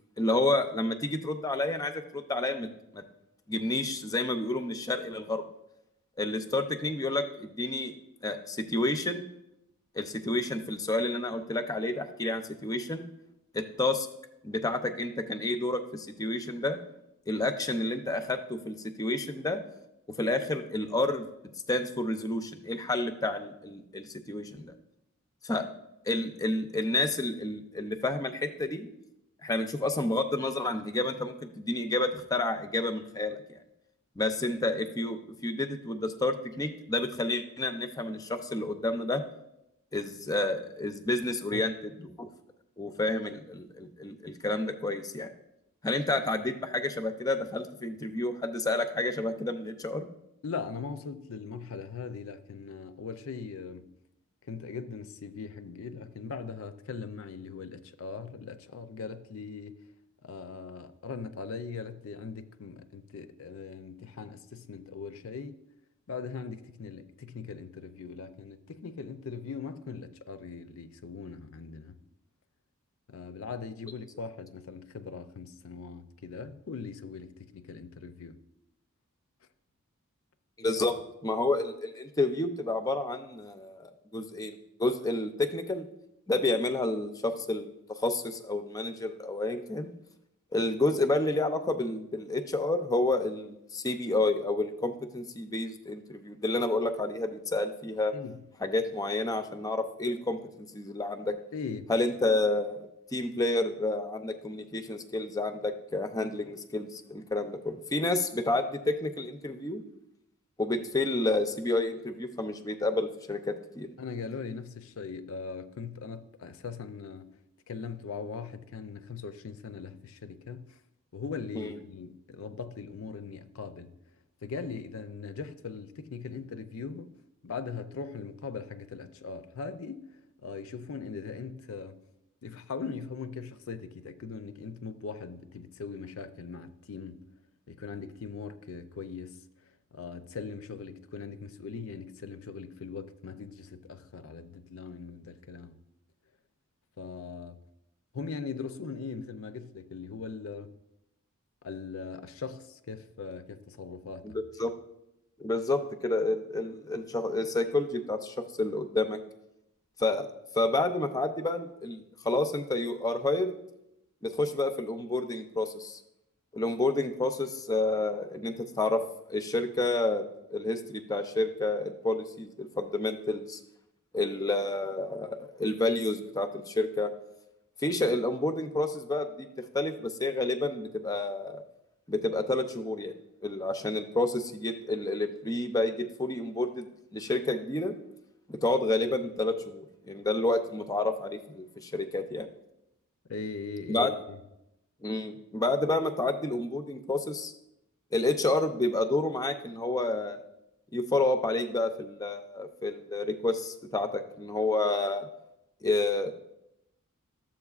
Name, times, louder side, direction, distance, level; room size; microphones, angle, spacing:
voice 1, 0.2-2.7 2.9-3.0 3.5-5.4 6.2-7.9 8.2-9.3 9.9-13.1 13.5-14.1 14.4-16.8 17.3-19.6 20.1-21.3 21.7-24.7 25.4-25.6 26.1-28.9 29.4-33.6 34.2-39.2 39.9-41.7 42.0-42.3 42.8-45.3 45.8-50.1 80.6-80.9 81.2-85.9 86.3-89.9 90.5-98.1 98.6-101.3 101.9-102.8 103.1-109.8 110.6-113.9 121.5-121.7 154.2-154.7 155.4-159.2 160.0-160.3 160.5-163.5 164.2-166.0 166.5-169.0 169.3-170.2 170.5-173.6 174.1-177.1 177.8-179.5 179.7-181.6 182.1-183.1 183.4-187.9 188.5-192.5 193.9-194.1 195.0-197.5 198.1-200.4 200.9-205.3 205.8-206.3, left 2 dB, 15° left, 0.5 m, -30 dB
voice 2, 50.4-53.9 54.5-59.8 60.2-65.6 66.1-72.0 73.1-78.4 80.8-80.9 98.1-98.4 101.5-101.9 114.0-117.3 117.7-120.7 121.1-123.9 124.4-127.2 127.4-130.0 130.4-132.0 132.4-137.2 137.7-139.4 139.9-145.8 147.0-147.6 148.1-150.7 151.6-154.2 193.3-194.1, left 5 dB, 65° left, 0.5 m, -40 dB
13.0 x 7.5 x 2.4 m
head